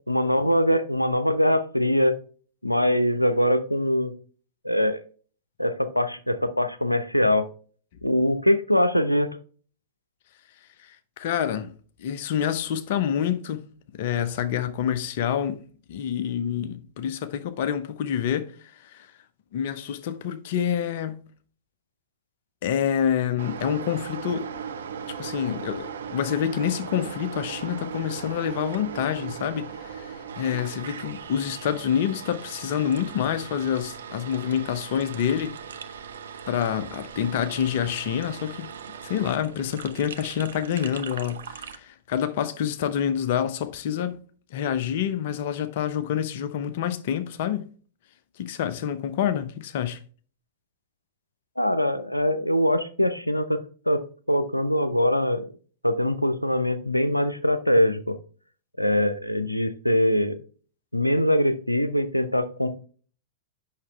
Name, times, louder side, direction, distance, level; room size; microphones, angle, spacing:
voice 1, 0.1-2.2 2.6-4.1 4.6-5.0 5.6-7.5 8.0-9.4 51.6-55.5 55.8-58.2 58.8-60.4 60.9-62.7, equal, 90° left, 0.7 m, -23 dB
voice 2, 10.8-11.7 12.0-13.6 13.9-15.6 15.9-19.1 19.5-21.2 22.6-24.5 25.1-35.6 36.5-38.7 39.0-44.2 44.5-47.7 48.4-50.0, left 9 dB, 50° left, 0.8 m, -27 dB
sound 1, 23.4-41.8, right 7 dB, 60° right, 0.7 m, -38 dB
8.3 x 6.0 x 3.3 m
figure-of-eight pair, 100°, 0 cm